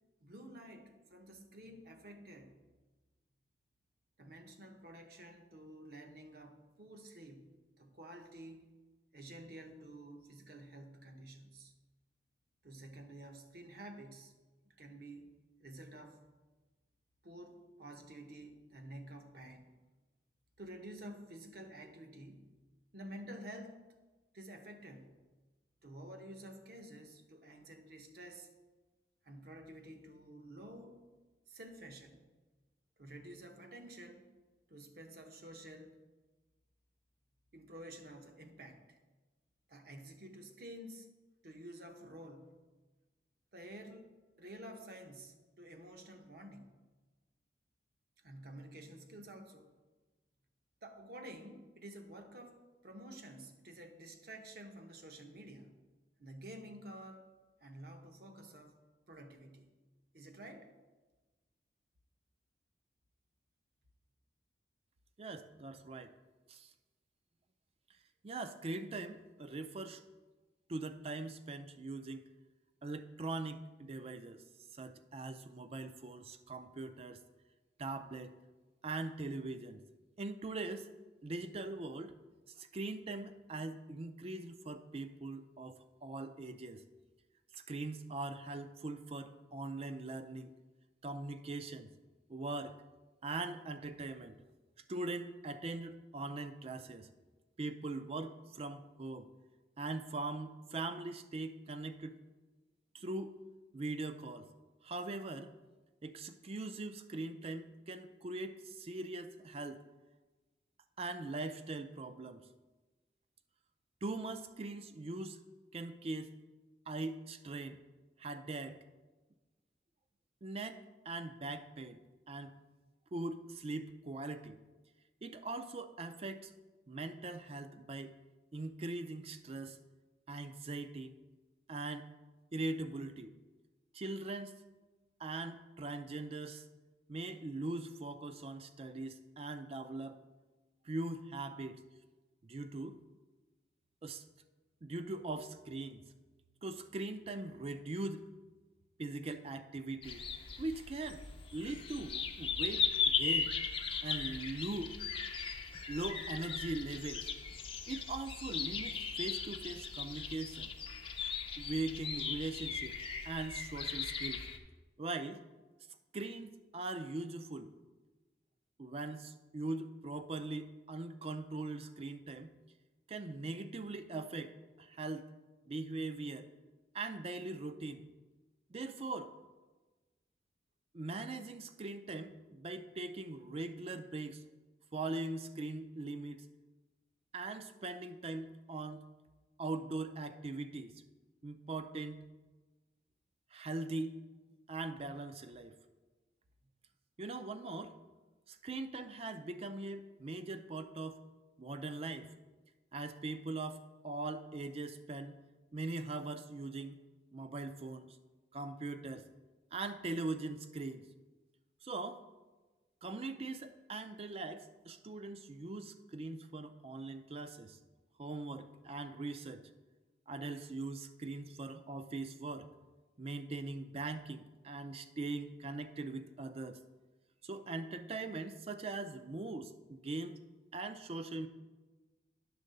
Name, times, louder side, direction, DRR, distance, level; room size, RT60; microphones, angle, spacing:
voice 1, 0.2-2.6 4.2-8.7 9.1-11.7 12.6-14.3 14.6-15.3 15.6-16.2 17.2-19.7 20.6-22.5 22.9-23.8 24.3-25.2 25.8-28.5 29.2-31.0 31.5-32.2 33.0-34.2 34.7-35.9 37.5-39.0 39.7-41.1 41.4-42.6 43.5-46.8 48.2-49.7 50.8-55.8 56.2-57.3 57.6-58.8 59.1-59.7 60.1-60.7, right 1 dB, 55° right, 5 dB, 0.9 m, -51 dB
voice 2, 65.2-66.1 66.5-66.7 68.2-70.0 70.7-72.2 72.8-74.4 74.7-77.2 77.8-78.3 78.8-79.8 80.2-80.9 81.2-82.1 82.6-86.8 87.5-90.5 91.0-91.9 92.3-92.7 93.2-94.4 94.9-97.1 97.6-99.3 99.8-102.2 102.9-103.4 103.7-104.5 104.8-105.5 106.0-109.8 111.0-112.4 114.0-115.4 115.7-116.4 116.9-117.8 118.2-118.8 120.4-122.0 122.3-122.5 123.1-124.6 125.2-126.5 126.9-128.2 128.5-129.8 130.3-131.2 131.7-132.1 132.5-133.3 133.9-134.6 135.2-136.7 137.1-140.2 140.8-141.8 142.4-143.0 144.0-144.2 144.8-146.0 146.6-148.4 149.0-150.2 150.6-151.2 151.5-153.5 154.0-155.0 155.9-157.3 157.9-160.7 161.6-163.0 163.2-164.4 165.0-165.4 166.1-167.7 168.8-172.5 173.1-175.3 175.7-176.5 176.9-178.1 178.7-179.3 180.9-184.4 184.9-186.5 187.3-189.1 189.6-191.0 191.4-192.2 193.5-194.1 194.7-195.8 197.2-198.0 198.5-201.2 201.6-202.3 202.9-205.4 205.7-207.0 207.3-208.1 208.5-209.3 209.7-211.0 211.8-212.2 213.0-217.8 218.2-219.6 220.3-222.7 223.2-226.8 227.4-230.4 230.7-231.5, right 2 dB, 35° right, 11 dB, 0.4 m, -41 dB
sound 1, 150.0-164.6, left 6 dB, 30° left, 0.5 m, -38 dB
9.6 x 3.7 x 6.6 m, 1.2 s
head